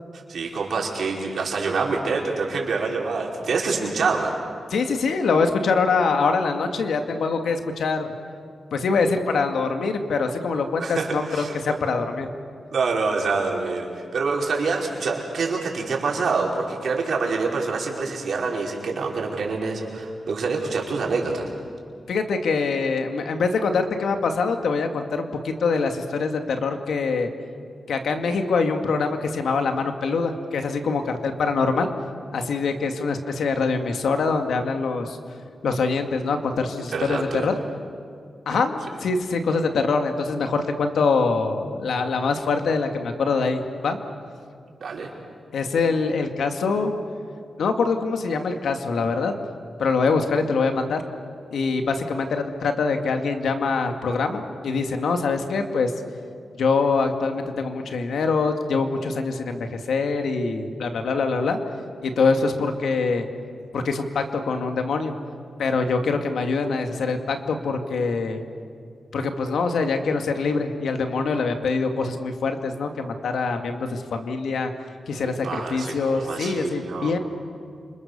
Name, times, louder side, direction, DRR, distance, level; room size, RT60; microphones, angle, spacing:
voice 1, 0.3-4.3 10.8-11.8 12.7-21.5 36.9-37.5 44.8-45.1 75.2-77.2, right 4 dB, 70° right, -1 dB, 5.0 m, -26 dB
voice 2, 4.7-8.1 8.7-12.3 22.1-27.3 27.9-31.9 32.3-35.2 35.6-37.6 38.5-44.0 45.5-46.9 47.6-49.3 49.8-51.0 51.5-55.9 56.6-61.6 62.0-63.3 63.7-65.1 65.6-68.4 69.1-74.7 75.1-77.2, left 4 dB, 85° left, 5 dB, 2.2 m, -24 dB
29.5 x 27.0 x 7.0 m, 2.4 s
wide cardioid pair, 100°, 0 cm